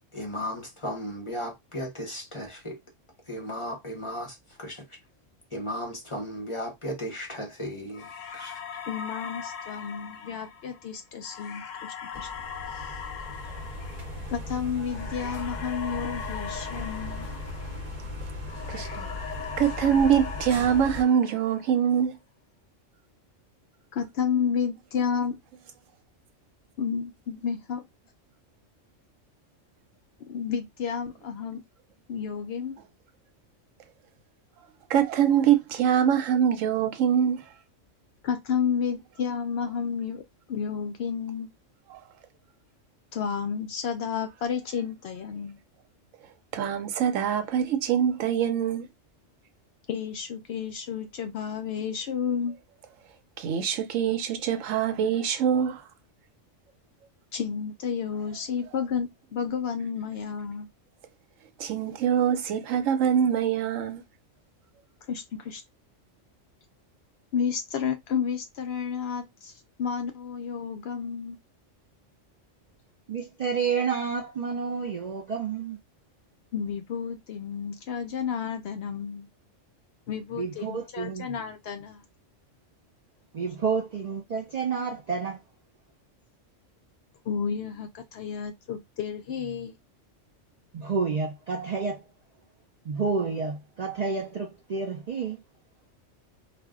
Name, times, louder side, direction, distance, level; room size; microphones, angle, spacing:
voice 1, 0.1-2.8 3.3-4.8 5.5-8.1 8.4-8.6, equal, 30° left, 0.7 m, -35 dB
sound 1, 7.9-18.1 18.5-21.9, left 7 dB, 85° left, 1.0 m, -40 dB
voice 2, 8.9-12.3 14.3-17.3 23.9-25.4 26.8-27.8 30.3-31.6 32.1-32.8 38.2-40.2 40.5-41.5 43.1-45.6 49.9-52.6 57.3-60.7 65.1-65.6 67.3-69.5 69.8-71.4 76.5-79.3 80.1-82.0 87.3-89.7, left 7 dB, 65° left, 0.7 m, -31 dB
sound 2, 12.1-21.0, left 2 dB, 40° right, 0.8 m, -37 dB
voice 3, 18.7-22.2 34.9-37.5 41.9-42.0 46.5-48.9 53.4-55.8 58.7-58.8 61.6-64.0, right 8 dB, 90° right, 1.0 m, -24 dB
voice 4, 73.1-75.8 80.4-81.3 83.3-85.4 90.7-92.0 92.8-95.4, right 5 dB, 65° right, 0.4 m, -29 dB
2.4 x 2.1 x 3.5 m
omnidirectional pair, 1.3 m